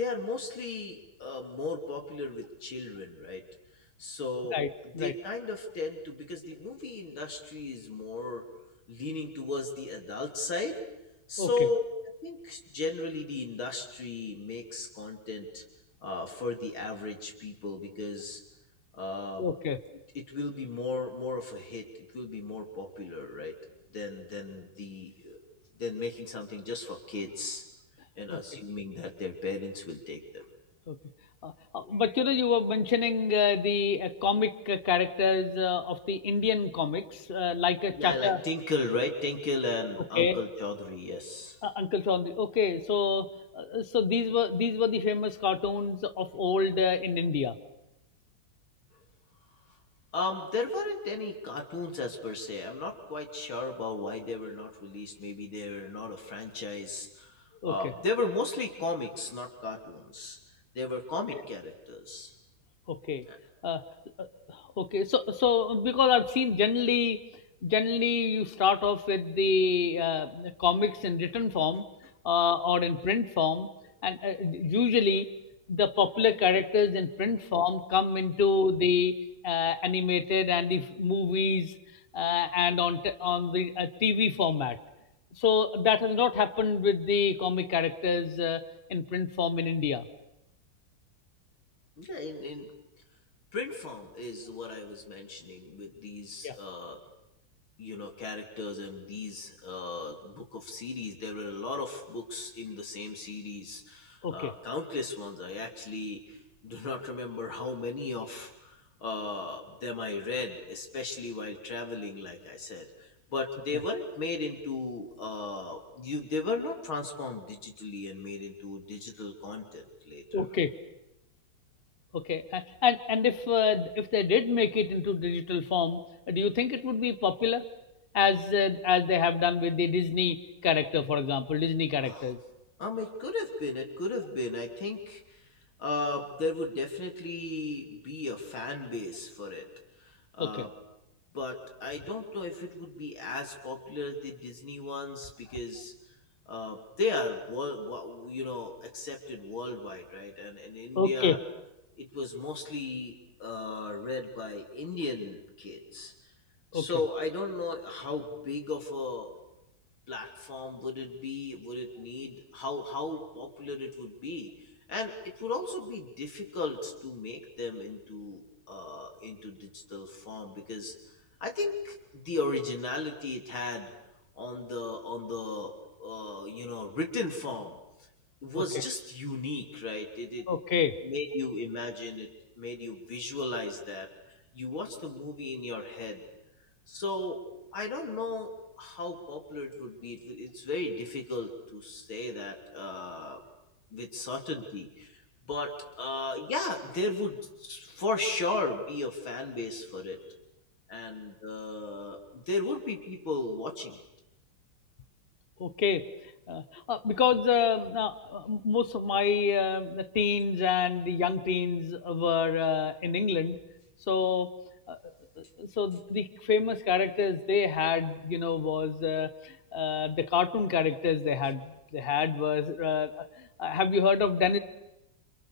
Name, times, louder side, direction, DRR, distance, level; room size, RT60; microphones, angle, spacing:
voice 1, 0.0-3.4 4.0-8.5 8.9-10.8 11.3-11.8 12.2-15.6 16.0-18.4 18.9-19.4 20.1-21.9 22.1-23.5 23.9-25.4 25.7-27.6 28.2-30.5 37.9-41.6 50.1-60.4 60.8-62.3 63.3-63.4 77.4-77.5 92.0-92.7 93.5-97.0 97.8-120.5 132.0-132.3 132.8-135.5 135.8-139.7 140.0-140.7 141.3-145.9 146.5-151.4 152.0-156.1 156.7-159.3 160.1-170.9 171.4-173.9 174.4-175.7 176.0-177.8 178.4-180.5 181.0-182.3 182.6-186.2 186.9-187.4 187.7-193.4 193.9-200.2 200.9-204.0, left 3 dB, 85° left, 4 dB, 4.2 m, -36 dB
voice 2, 11.4-11.7 19.4-19.8 28.3-28.4 30.9-31.0 31.4-38.4 40.2-40.4 41.6-43.3 43.5-47.5 57.6-57.7 62.9-63.2 63.6-63.8 64.2-67.2 67.6-71.9 72.2-73.7 74.0-75.3 75.7-79.1 79.4-81.7 82.1-84.8 85.4-88.6 88.9-90.0 96.4-96.5 104.2-104.5 120.3-120.7 122.1-126.0 126.3-127.6 128.1-130.4 130.6-132.4 140.4-140.6 151.0-151.3 156.7-156.8 180.5-181.0 205.6-206.0 206.5-213.6 214.1-214.5 214.9-215.0 215.6-223.2 223.6-224.6, left 6 dB, 35° left, 12 dB, 1.0 m, -27 dB
29.0 x 28.5 x 7.0 m, 0.90 s
omnidirectional pair, 2.2 m